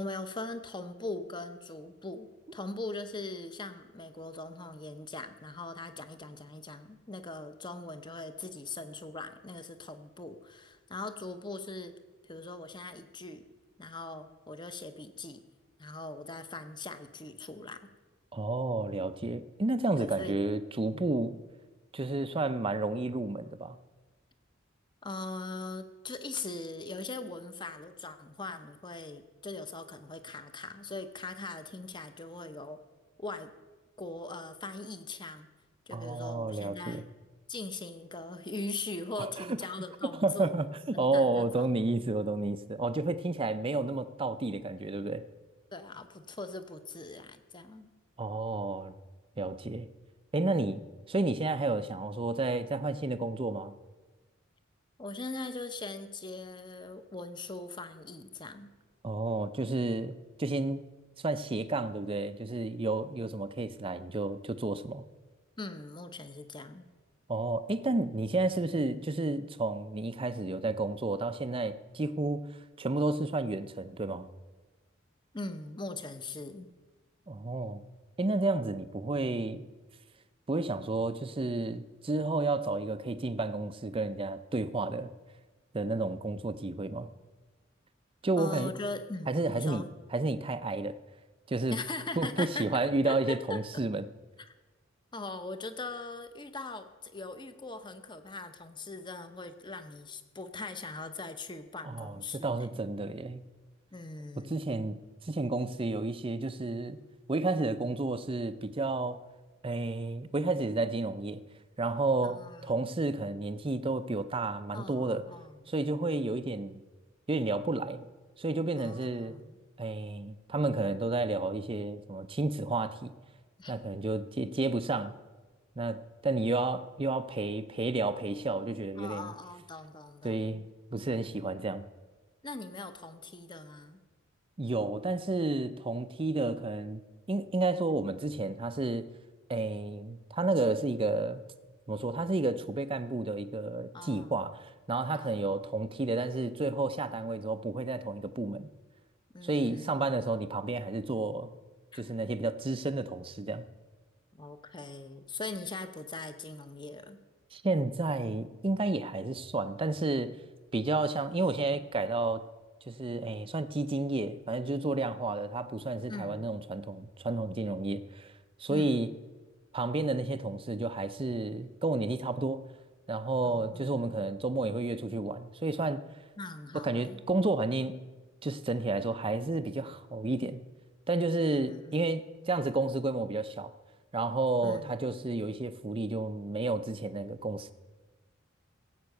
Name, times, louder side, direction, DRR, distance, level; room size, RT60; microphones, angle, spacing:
voice 1, 0.0-11.9 12.2-13.4 13.8-15.4 15.8-17.8 19.9-20.4 20.9-21.2 25.0-32.8 33.2-33.5 34.0-35.5 35.9-37.0 37.5-40.6 40.9-41.7 45.7-47.9 55.0-58.7 65.6-66.9 75.3-76.7 88.3-89.9 91.7-92.7 93.0-93.6 94.5-94.6 95.1-102.5 103.9-104.8 112.2-112.9 114.7-115.7 118.8-119.6 123.6-123.7 129.0-130.6 132.4-134.0 143.9-144.5 145.1-145.4 149.3-150.0 151.9-152.0 154.3-157.2 166.1-166.4 168.7-169.2 173.4-174.3 176.4-177.2 181.4-182.2 184.6-185.0, left 3 dB, 25° left, 10 dB, 0.8 m, -41 dB
voice 2, 18.3-21.4 21.9-23.8 35.9-37.0 39.2-39.6 40.2-45.2 48.2-48.9 49.4-49.9 50.3-50.8 51.1-53.7 59.0-60.1 60.4-60.8 61.2-65.0 67.3-72.5 72.8-74.3 77.3-77.8 78.2-79.6 80.5-85.1 85.7-87.1 88.2-88.7 89.3-89.8 90.1-91.0 91.5-91.8 92.2-94.0 101.8-103.4 104.4-105.0 105.2-107.0 107.3-109.2 109.6-111.4 111.8-115.2 115.7-116.8 117.3-118.1 118.4-119.4 119.8-123.1 123.7-125.1 125.8-129.3 130.2-130.7 130.9-131.8 134.6-137.0 137.3-139.1 139.5-141.4 141.9-148.7 149.4-151.5 151.9-153.7 157.5-160.3 160.7-162.4 162.9-168.3 168.6-169.1 169.7-172.6 173.1-176.0 176.7-178.0 178.4-180.6 181.1-183.7 184.1-187.7, right 2 dB, 25° right, 13 dB, 0.5 m, -31 dB
16.5 x 8.0 x 6.6 m, 1.2 s
head